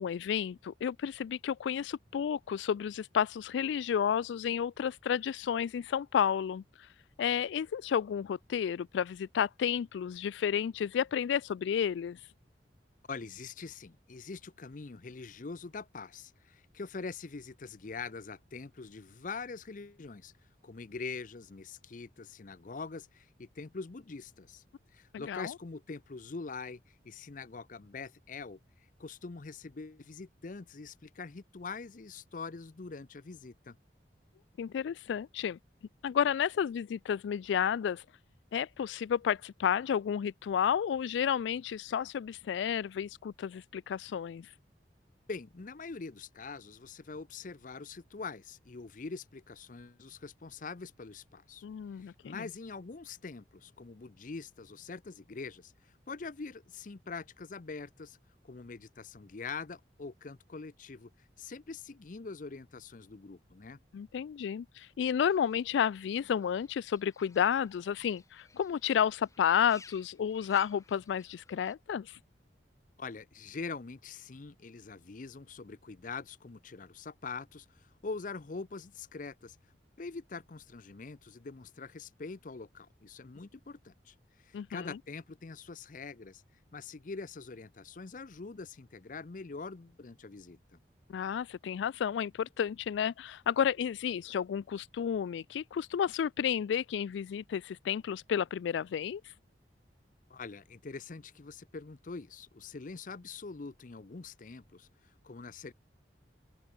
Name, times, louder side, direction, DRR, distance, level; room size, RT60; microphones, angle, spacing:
voice 1, 0.0-6.9 7.2-12.3 25.3-25.5 34.6-35.6 36.0-38.0 38.5-44.5 51.6-52.4 63.9-72.2 84.5-84.9 91.1-99.3, left 8 dB, 90° left, 0.3 m, -31 dB
voice 2, 13.1-20.3 20.6-24.6 24.9-33.8 45.3-51.6 51.9-58.2 58.4-63.8 73.0-79.6 80.0-86.4 86.7-90.8 100.3-105.7, left 4 dB, 45° left, 0.6 m, -44 dB
Fowl / Bird, 65.3-71.7, left 4 dB, 20° left, 1.9 m, -59 dB
open air
head